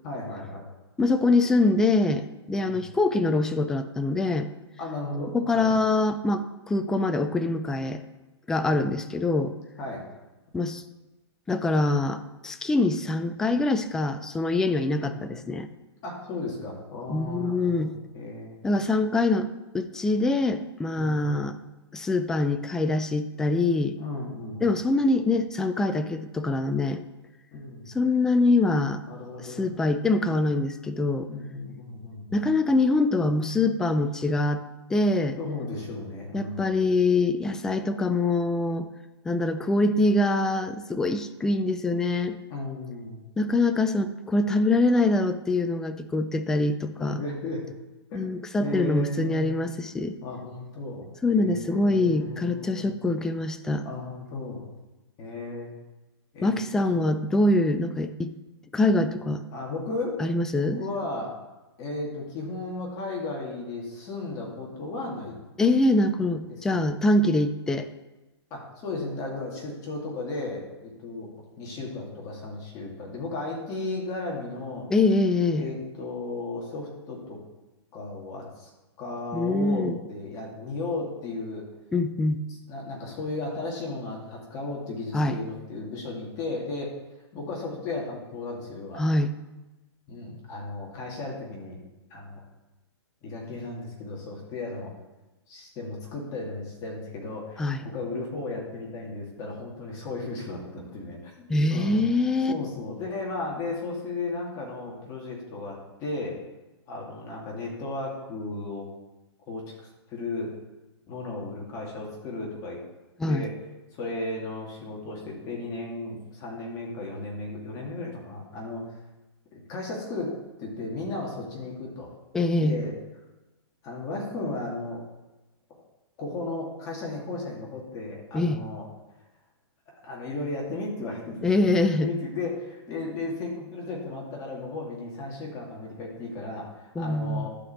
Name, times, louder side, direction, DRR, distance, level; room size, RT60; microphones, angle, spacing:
voice 1, 0.0-0.7 2.5-2.8 4.8-5.7 8.6-8.9 9.8-10.0 15.0-15.2 16.0-18.6 21.0-21.2 24.0-24.7 27.5-27.9 29.1-29.7 31.2-32.5 35.4-36.8 42.5-43.2 47.0-47.7 48.1-48.2 48.6-49.6 50.2-52.9 53.8-54.6 55.2-55.7 56.3-56.5 57.0-57.1 59.5-60.2 60.5-61.3 61.8-65.4 66.5-66.9 68.5-74.9 75.5-77.4 77.9-78.7 79.0-81.7 82.7-86.9 87.3-89.0 90.1-91.8 92.1-92.4 93.2-94.9 95.5-102.0 102.5-106.3 106.9-108.9 109.5-109.6 110.1-110.5 111.1-112.8 113.3-113.5 114.0-118.8 119.5-120.3 120.6-122.1 122.6-122.9 123.8-125.0 126.2-128.8 130.0-137.5, left 2 dB, 25° left, -2 dB, 2.5 m, -35 dB
voice 2, 1.0-4.5 5.3-8.0 8.5-9.6 10.5-10.8 11.5-15.7 17.1-17.9 18.6-19.5 19.7-21.6 21.9-24.0 24.6-27.0 27.9-29.0 29.4-31.3 32.3-34.6 34.9-35.4 36.3-38.9 39.3-42.4 43.4-47.2 48.1-50.2 51.2-53.9 56.4-58.3 58.7-59.4 60.2-60.8 65.6-67.9 74.9-75.7 79.3-80.0 81.9-82.4 85.1-85.4 89.0-89.3 97.6-97.8 101.5-102.6 113.2-113.5 122.3-122.8 128.3-128.6 131.4-132.1 137.0-137.5, left 2 dB, 5° left, 9 dB, 0.3 m, -24 dB
11.5 x 5.1 x 7.0 m, 1.1 s
hypercardioid pair, 155°, 14 cm